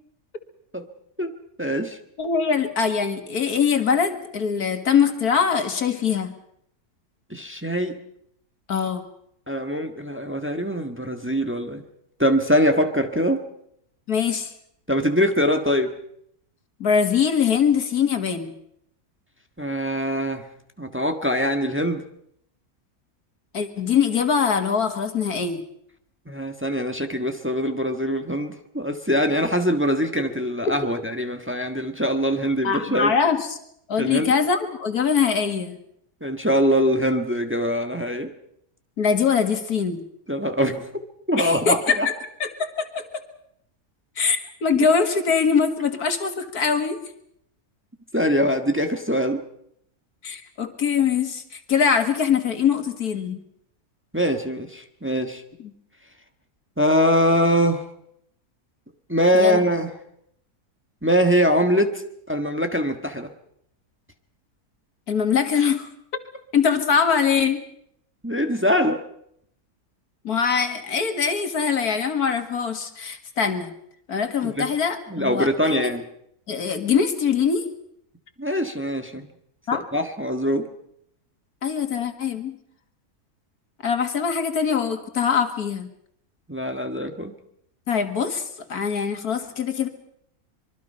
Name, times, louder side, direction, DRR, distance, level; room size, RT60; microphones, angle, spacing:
voice 1, 1.6-2.0 7.3-8.0 9.5-11.8 12.2-13.5 14.9-15.9 19.6-20.5 20.8-22.0 26.3-33.1 34.0-34.3 36.2-38.3 40.3-41.0 41.3-42.1 44.8-44.9 48.1-49.4 54.1-55.4 56.8-57.8 59.1-59.9 61.0-62.0 62.3-63.3 68.2-69.0 74.4-74.7 75.1-76.0 78.4-79.3 79.7-80.7 86.5-87.3, equal, 10° right, 5 dB, 1.4 m, -23 dB
voice 2, 2.2-6.3 8.7-9.0 14.1-14.5 16.8-18.5 23.5-25.6 30.2-30.3 30.7-30.8 32.6-33.6 33.9-35.8 39.0-40.0 41.4-42.1 42.4-43.2 44.2-47.0 50.2-53.4 59.3-59.6 65.1-65.9 66.5-67.6 70.2-73.7 74.1-75.9 76.5-77.7 79.7-79.8 81.6-82.5 83.8-85.9 87.9-88.4 88.7-89.9, left 6 dB, 90° left, 7 dB, 2.4 m, -22 dB
25.0 x 23.0 x 5.6 m, 0.72 s
omnidirectional pair, 1.6 m